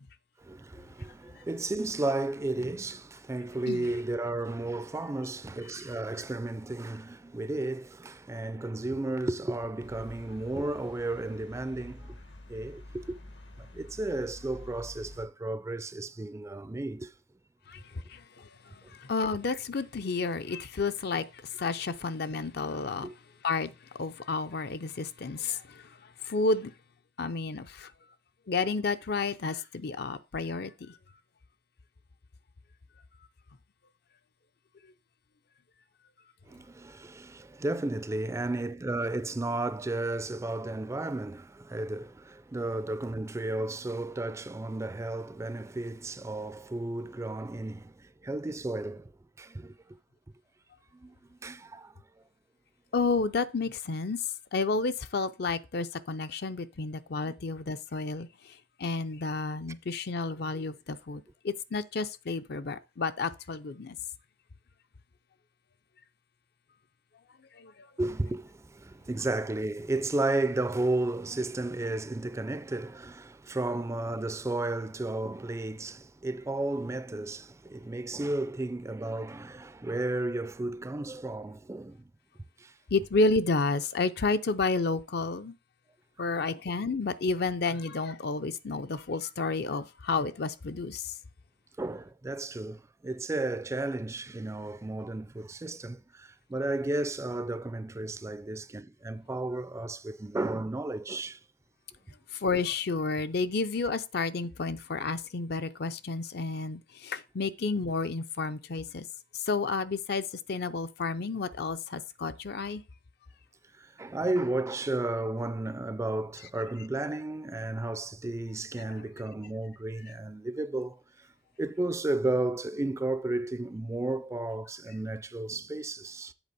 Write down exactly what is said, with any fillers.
It seems like it is. Thankfully, there are more farmers ex- uh, experimenting with it, and consumers are becoming more aware and demanding it. It's a slow process, but progress is being uh, made. Oh, that's good to hear. It feels like such a fundamental uh, part of our existence. Food, I mean, f- getting that right has to be a priority. Definitely, and it uh, it's not just about the environment either. The documentary also touched on the health benefits of food grown in healthy soil. Oh, that makes sense. I've always felt like there's a connection between the quality of the soil and the nutritional value of the food. It's not just flavor, but, but actual goodness. Exactly. It's like the whole system is interconnected from uh, the soil to our plates. It all matters. It makes you think about where your food comes from. It really does. I try to buy local where I can, but even then, you don't always know the full story of how it was produced. That's true. It's a challenge in our modern food system, but I guess uh, documentaries like this can empower us with more knowledge. For sure, they give you a starting point for asking better questions and making more informed choices. So, uh, besides sustainable farming, what else has caught your eye? I watch uh, one about urban planning and how cities can become more green and livable. It was about incorporating more parks and natural spaces.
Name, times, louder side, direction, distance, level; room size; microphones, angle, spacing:
voice 1, 0.4-12.2 12.5-13.2 13.6-17.1 23.0-23.1 36.5-49.1 49.4-50.0 50.9-51.9 57.3-57.4 68.0-82.0 82.6-82.7 86.2-86.4 91.8-101.4 113.7-121.3 121.6-126.3, right 2 dB, 15° right, 0.4 m, -33 dB
sound 1, 9.8-15.3, left 1 dB, 80° left, 1.6 m, -48 dB
voice 2, 18.1-23.1 23.4-25.9 26.2-26.7 27.2-27.9 28.5-31.0 52.9-54.2 54.5-58.3 58.8-64.0 67.6-67.7 82.9-85.5 86.2-91.1 102.3-109.1 109.3-112.8 118.8-119.1, left 3 dB, 60° left, 0.6 m, -31 dB
8.0 x 4.1 x 6.8 m
head